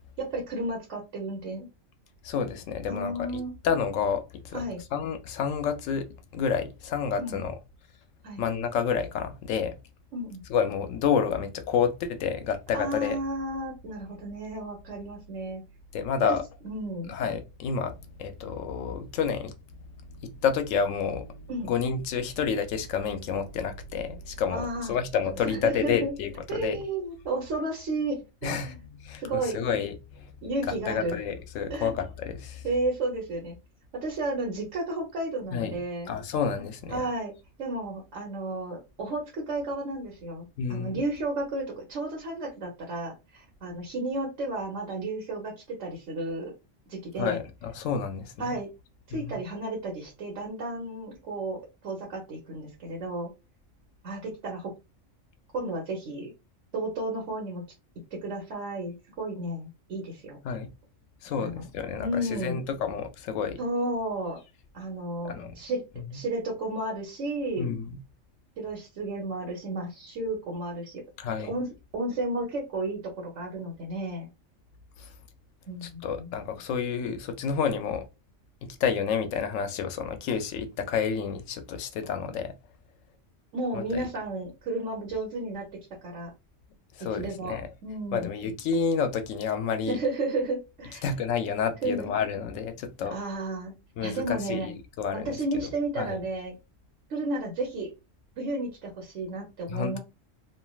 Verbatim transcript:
やっぱり車使って運転。そうですね。でもなんか行ったのがいつだった、はい、3, 3月ぐらい、さんがつの真ん中ぐらいかな。で、うん、すごいもう道路がめっちゃ凍っててガッタガタで。ああ、なるほどね。わかりますね。で、まだ、うん、はい、今、えっと、去年行った時はもうごにん中ひとりだけしか免許持ってなくて、しかもその人も取り立てでっていうことで、恐ろしい。すごい。すごいガッタガタですごい怖かったです。えー、そうですよね。私はあの実家が北海道なので、はい、あ、そうなんですね。はい。でもあのオホーツク海側なんですよ。うん、あの流氷が来るとこ、ちょうどさんがつだったら、あの日によってはまだ流氷が来てたりする時期で、はい、あ、そうなんですね。はい。ついたり離れたりして、だんだんこう遠ざかっていくんですけれど、あ、できたらほ今度はぜひ道東の方にも行ってください。すごいね、いいですよ。はい、そうですよね。なんか自然とかもすごい、うん、そうあのあのし知床もあるし、うん、白湿原もあるし、まあ、周湖もあるし、はい、温, 温泉も結構いいところがあるのでね、うん、ちょっとなんかそういうそっちの方にも行きたいよねみたいな話をその九州行った帰りにちょっとしてたので、もう皆さん車も上手になってきたから。そうですね、うん、まあでも雪の時にあんまり行きたくないよなっていうのもあるのでちょっと難しいとはあるんですけど、ね、私にしてみたらね、はい、来るならぜひ冬に来てほしいなって思います。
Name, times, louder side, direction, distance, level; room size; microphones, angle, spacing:
voice 1, 0.2-1.7 2.9-3.5 4.5-4.8 7.2-7.4 8.2-8.4 10.1-10.4 12.7-15.6 16.3-16.4 16.6-17.1 21.5-21.7 24.5-25.0 25.4-26.1 26.5-28.8 29.2-29.6 30.4-31.2 31.7-31.9 32.6-33.6 34.0-36.1 36.9-37.3 37.6-46.5 46.9-47.4 48.4-48.7 49.1-53.3 54.0-54.7 55.5-56.3 56.7-57.6 58.1-60.4 61.4-61.6 62.0-62.6 63.6-64.4 64.7-65.8 66.1-67.7 68.6-71.0 71.5-74.3 75.7-76.3 83.5-85.7 86.0-86.3 87.1-88.3 89.9-91.0 91.8-92.1 93.1-93.7 94.0-94.7 95.1-96.5 97.1-97.9 98.4-100.0, right 2 dB, 70° right, 1.2 m, -32 dB
voice 2, 2.2-4.6 4.9-6.1 6.3-7.5 8.4-9.8 10.5-13.2 15.9-16.4 17.1-19.5 20.2-26.8 28.4-30.3 30.7-32.7 35.5-35.8 36.1-37.0 40.6-41.0 47.2-48.5 49.1-49.4 60.4-60.7 61.2-63.6 65.2-65.6 66.1-66.2 67.6-68.0 71.2-71.6 75.0-75.1 75.8-78.0 78.8-82.5 83.7-84.1 86.9-87.7 88.1-90.0 91.0-93.2 94.0-95.4 96.0-96.2 99.7-100.0, left 6 dB, 80° left, 0.9 m, -29 dB
3.2 x 2.5 x 2.3 m
omnidirectional pair, 1.3 m